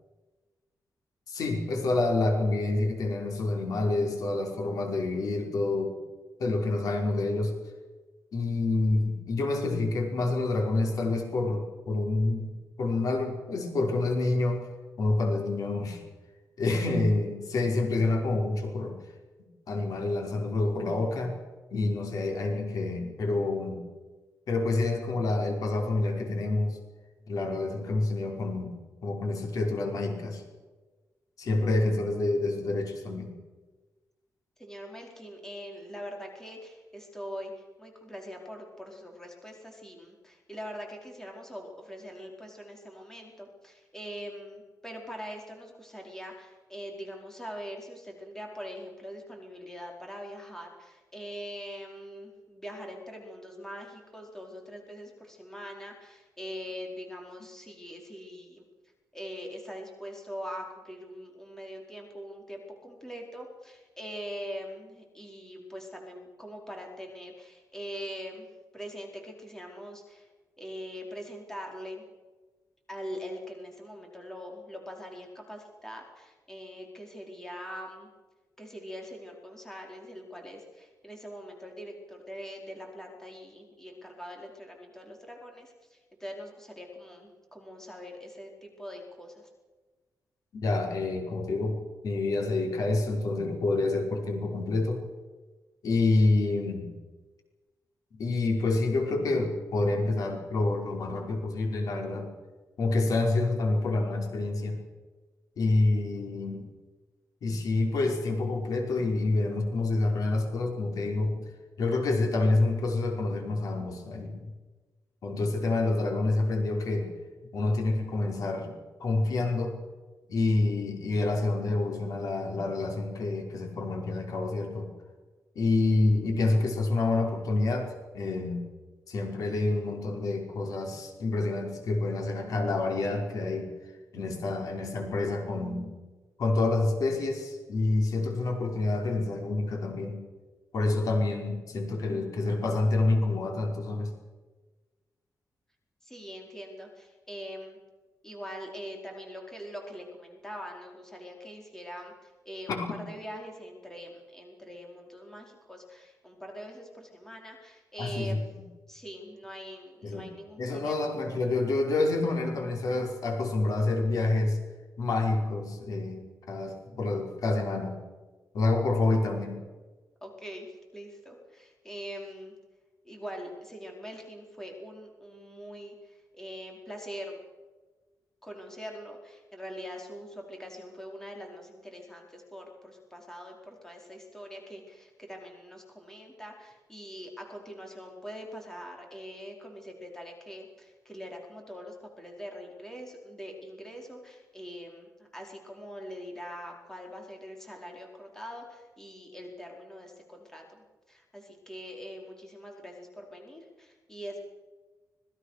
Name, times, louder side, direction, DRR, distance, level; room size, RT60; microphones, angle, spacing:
voice 1, 1.3-6.0 6.4-7.5 8.3-12.5 12.8-14.6 15.0-16.0 16.6-19.0 19.7-21.4 21.7-23.8 24.5-26.8 27.3-28.7 29.0-30.4 31.4-33.3 90.5-95.0 95.8-96.9 98.2-102.3 102.8-104.8 105.6-106.7 107.4-111.4 111.8-114.5 115.2-117.1 117.5-119.8 120.3-124.9 125.6-127.9 128.1-128.6 129.1-133.7 134.1-135.9 136.4-140.2 140.7-144.1 152.7-153.0 158.0-158.4 160.0-160.2 160.6-164.6 165.0-168.0 168.5-169.6, left 2 dB, 75° left, 2 dB, 5.3 m, -28 dB
voice 2, 34.6-58.6 59.1-68.5 68.7-70.3 70.6-72.0 72.9-78.1 78.6-89.5 146.0-147.8 148.2-158.5 158.9-161.1 170.2-172.5 173.0-177.4 178.4-204.5, equal, 10° left, 1 dB, 4.7 m, -43 dB
26.0 x 21.0 x 6.7 m, 1.3 s
wide cardioid pair, 175°, 6 cm